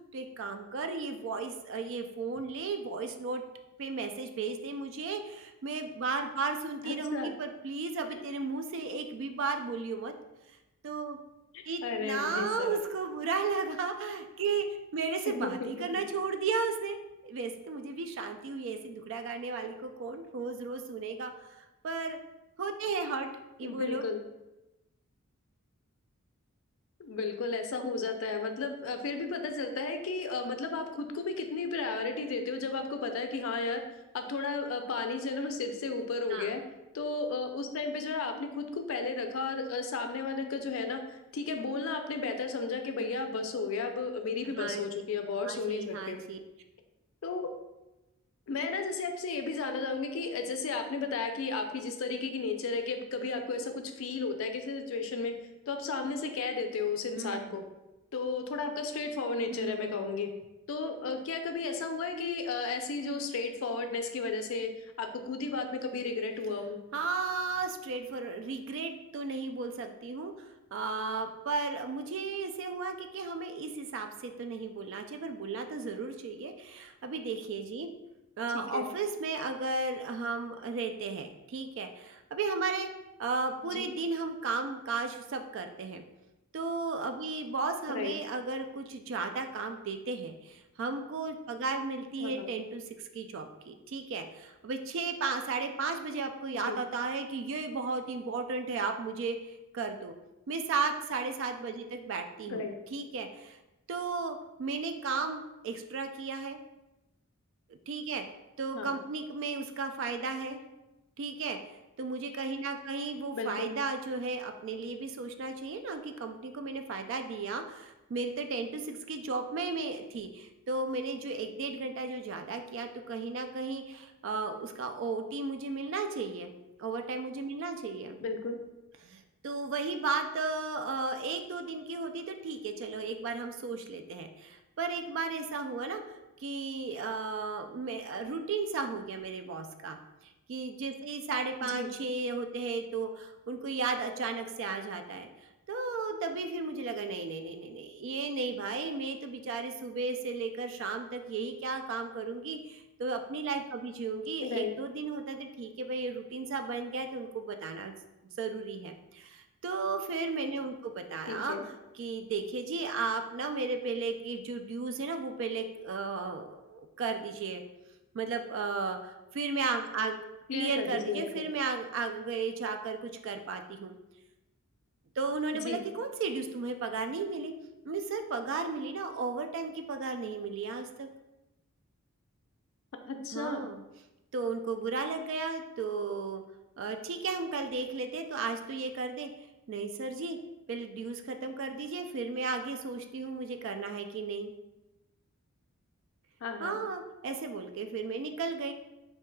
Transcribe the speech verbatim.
तो एक काम कर, ये वॉइस अ, ये फ़ोन ले, वॉइस नोट पे मैसेज भेज दे मुझे, मैं बार-बार सुनती अच्छा। रहूँगी पर प्लीज़ अभी तेरे मुँह से एक भी बार बोलियो मत। तो अरे इतना बेशक। उसको बुरा लगा कि मेरे से बात ही करना छोड़ दिया उसने। वैसे तो मुझे भी शांति हुई, ऐसे दुखड़ा गाने वाले को कौन रोज़-रोज़ सुनेगा, पर होते हैं हर्ट ये वो लोग। बिल्कुल। बिल्कुल, ऐसा हो जाता है मतलब अ, फिर भी पता चलता है कि अ, मतलब आप खुद को भी कितनी प्रायोरिटी देते हो जब आपको पता है कि हाँ यार, अब थोड़ा अ, पानी जो है ना वो सिर से ऊपर हो गया हाँ, है। तो अ, उस टाइम पे जो है आपने खुद को पहले रखा और अ, सामने वाले का जो है ना, ठीक है बोलना आपने बेहतर समझा कि भैया बस हो गया, अब मेरी भी हाँ बस हो चुकी जी, है, अब और हाँ सुन नहीं जी, हाँ सकते। जी। तो मैं ना जैसे आपसे ये भी जानना चाहूँगी कि अ, जैसे आपने बताया कि आपकी जिस तरीके की नेचर है कि कभी आपको ऐसा कुछ फ़ील होता है किसी सिचुएशन में, तो आप सामने से कह देते हो उस हुँ, इंसान को। तो थोड़ा आपका स्ट्रेट फॉरवर्ड नेचर है मैं हुँ, कहूँगी। तो अ, क्या कभी ऐसा हुआ है कि अ, ऐसी जो स्ट्रेट फॉरवर्डनेस की वज़ह से आपको खुद ही बाद में कभी रिग्रेट हुआ हो? हाँ, स्ट्रेट फॉरवर्ड रिग्रेट तो नहीं बोल सकती हूँ, अ, पर मुझे ऐसे हुआ कि, कि हमें इस हिसाब से तो नहीं बोलना चाहिए, पर बोलना तो ज़रूर चाहिए। अभी देखिए जी, अ, ठीक है। ऑफ़िस में अगर हम रहते हैं, ठीक है? अभी हमारे अ, पूरे जी, दिन हम काम-काज सब करते हैं, तो अभी बॉस हमें राइट। अगर कुछ ज़्यादा काम देते हैं, हमको पगार मिलती हाँ, है हाँ। टेन टू सिक्स की जॉब की, ठीक है? अभी छह पा साढ़े पाँच बजे आपको याद जी, आता है कि ये बहुत इम्पोर्टेंट है, आप मुझे कर दो। मैं सात साढ़े सात बजे तक बैठती हूँ, राइट। ठीक है? तो मैंने काम एक्स्ट्रा किया है, ठीक है? तो हाँ, कंपनी में उसका फ़ायदा है, ठीक है? तो मुझे कहीं न कहीं वो बिल्कुल। फ़ायदा जो है अपने लिए भी सोचना चाहिए ना, कि कंपनी को मैंने फ़ायदा दिया। मेरी तो टेन टू सिक्स की जॉब में मैं थी, तो मैंने जो एक डेढ़ घंटा जो ज़्यादा किया, तो कहीं न कहीं अ, उसका ओटी मुझे मिलना चाहिए, ओवरटाइम मुझे मिलना चाहिए। बिल्कुल। तो वही बात अ, एक दो दिन की होती तो ठीक है, चलो एक बार हम सोच लेते हैं। पर एक बार ऐसा हुआ ना कि अ, मैं रूटीन सा हो गया मेरे बॉस का, कि जैसे ही साढ़े पाँच जी, छह होते हैं तो उनको याद अचानक से आ जाता है। तो तभी फिर मुझे लगा नहीं, नहीं, नहीं, नहीं, नहीं, ये नहीं भाई, मैं तो बेचारी सुबह से लेकर शाम तक यही क्या काम करूँगी, तो अपनी लाइफ़ कभी जीऊँगी? एक दो राइट। दिन होता है तो ठीक है भई, रूटीन सा बन गया है तो उनको बताना ज़ ज़रूरी है। तो फिर मैंने उनको ठीक बताया है। कि देखिए जी, आप ना मेरे पहले की जो ड्यूज़ है ना वो पहले अ, कर दीजिए, मतलब अ, फिर मैं आग आग क्लियर क्लियर कर कर दीजिए, दीजिए फिर बिल्कुल। मैं आग आगे जाकर कुछ कर पाती हूँ। तो उन्होंने बोला कि जी, कौन-सी ड्यूज़, तुम्हें पगार नहीं मिली? मैंने सर पगार मिली ना, ओवरटाइम की पगार नहीं मिली आज तक। अ, अच्छा। हाँ, तो उनको बुरा लग गया, तो अ, ठीक है हम कल देख लेते हैं, तो आज तो ये कर दें। नहीं सर जी, पहले ड्यूज़ ख़त्म कर दीजिए, फिर मैं आगे सोचती हूँ मुझे करना है कि नहीं। हाँ, हाँ। हाँ, ऐसे बोल के फिर मैं निकल गई।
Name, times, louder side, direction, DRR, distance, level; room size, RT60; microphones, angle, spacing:
voice 1, 0.1-3.4 3.8-10.1 10.8-11.2 11.6-14.7 14.9-21.3 21.8-22.2 22.6-23.3 23.6-24.0 36.3-36.5 44.5-44.8 45.4-46.4 57.2-57.6 59.4-59.9 66.9-77.9 78.4-82.9 83.2-86.0 86.5-92.8 93.1-100.1 100.5-103.6 103.9-106.6 107.9-108.3 108.6-110.6 111.2-111.6 112.0-126.5 126.8-128.2 129.0-136.0 136.4-140.0 140.5-145.3 145.7-157.9 158.4-167.6 168.1-170.2 170.5-173.9 175.2-177.5 177.8-181.1 183.3-183.8 184.3-186.4 186.8-189.3 189.7-190.4 190.7-194.5 196.6-198.7, right 4 dB, 60° right, 6 dB, 0.3 m, -34 dB
voice 2, 6.8-7.3 8.1-8.2 11.5-12.8 15.3-15.7 23.6-24.2 27.0-33.8 34.1-36.6 36.9-46.2 47.2-47.5 48.5-55.3 55.7-57.6 58.1-60.3 60.7-64.7 65.0-66.8 78.5-78.9 83.6-83.8 87.9-88.1 92.2-92.5 96.5-96.8 102.5-102.8 108.8-109.0 113.3-113.7 128.2-128.6 141.6-141.9 154.4-154.7 161.3-161.6 170.5-171.4 175.6-175.8 183.1-183.6 196.4-196.8, left 4 dB, 65° left, 6 dB, 0.4 m, -34 dB
4.5 x 2.7 x 2.2 m, 0.98 s
head